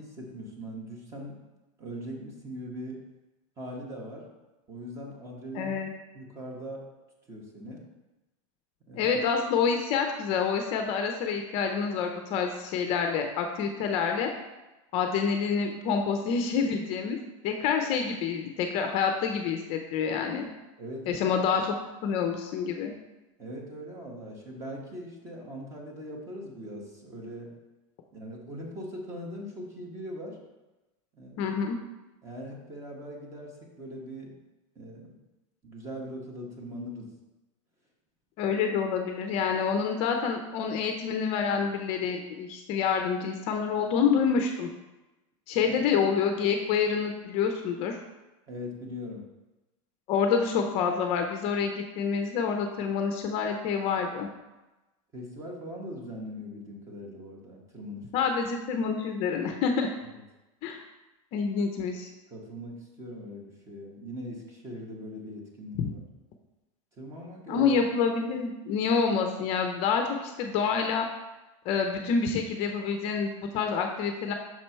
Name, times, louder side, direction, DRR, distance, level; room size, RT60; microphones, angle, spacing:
voice 1, 0.0-1.4 1.8-3.0 3.6-4.3 4.7-5.8 6.1-6.8 7.3-7.8 8.9-9.2 20.8-21.3 23.4-27.5 28.1-30.4 31.1-31.5 32.2-34.3 34.7-35.1 35.6-37.1 45.6-45.8 48.5-49.2 55.1-58.1 62.3-66.0 67.0-67.7, equal, 20° right, 0 dB, 1.1 m, -41 dB
voice 2, 5.5-5.9 8.9-14.3 14.9-17.2 17.4-20.5 21.1-21.7 22.0-22.9 31.4-31.8 38.4-44.7 45.5-48.0 50.1-54.3 58.1-59.9 60.6-60.8 61.3-62.1 65.8-65.9 67.5-71.1 71.7-74.3, left 6 dB, 35° left, 5 dB, 0.5 m, -27 dB
6.0 x 4.3 x 4.4 m, 1.1 s
supercardioid pair, 160°, 17 cm